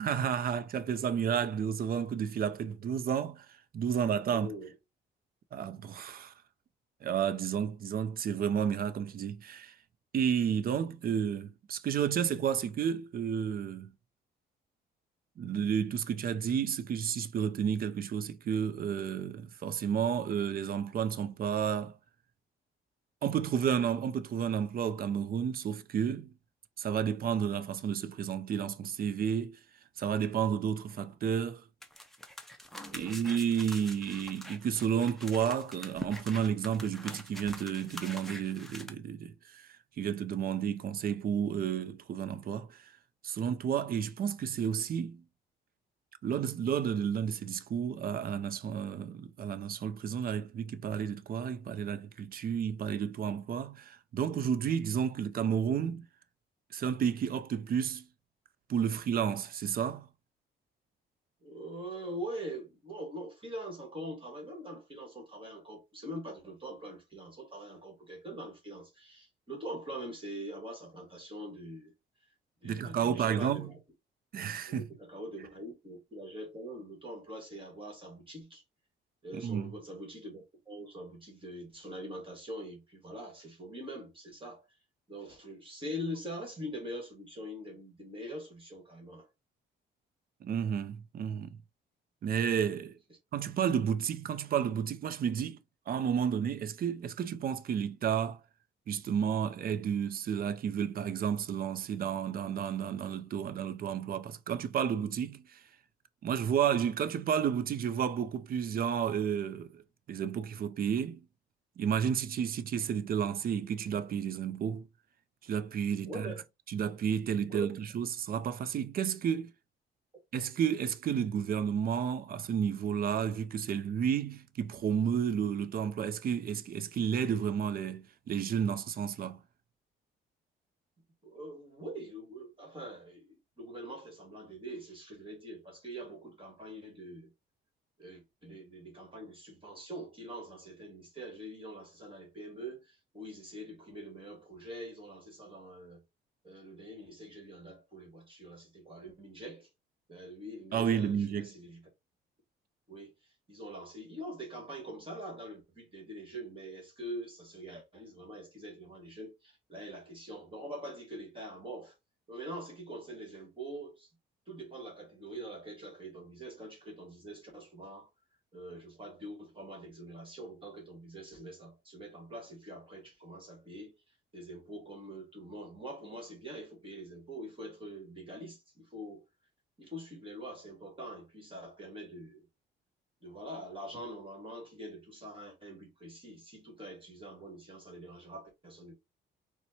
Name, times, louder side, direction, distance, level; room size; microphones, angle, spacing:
voice 1, 0.0-4.5 5.5-6.3 7.0-9.8 10.1-13.9 15.4-22.0 23.2-26.3 26.8-29.6 30.0-31.6 32.9-42.9 43.2-45.2 46.2-56.1 56.7-58.1 58.7-60.1 72.6-73.7 74.3-74.9 79.3-79.7 90.4-91.6 92.2-93.0 93.3-95.6 95.9-98.4 98.9-105.6 106.2-109.8 110.1-111.2 111.8-114.9 115.4-116.3 116.7-119.5 120.3-129.4 150.7-151.5, right 8 dB, 50° right, 0.4 m, -31 dB
voice 2, 4.3-4.7 32.9-33.2 61.4-71.9 72.6-73.8 74.7-78.6 79.2-84.6 85.1-89.3 116.0-116.4 117.5-117.7 131.2-137.3 138.0-146.0 146.4-149.7 150.1-151.8 152.9-153.1 153.5-161.9 162.3-164.1 164.5-168.1 168.5-173.9 174.3-179.2 179.8-182.4 183.2-188.9, right 1 dB, 25° right, 1.5 m, -44 dB
sound 1, 31.8-38.9, equal, ahead, 0.5 m, -45 dB
4.2 x 2.1 x 2.7 m
cardioid pair, 90°, 20 cm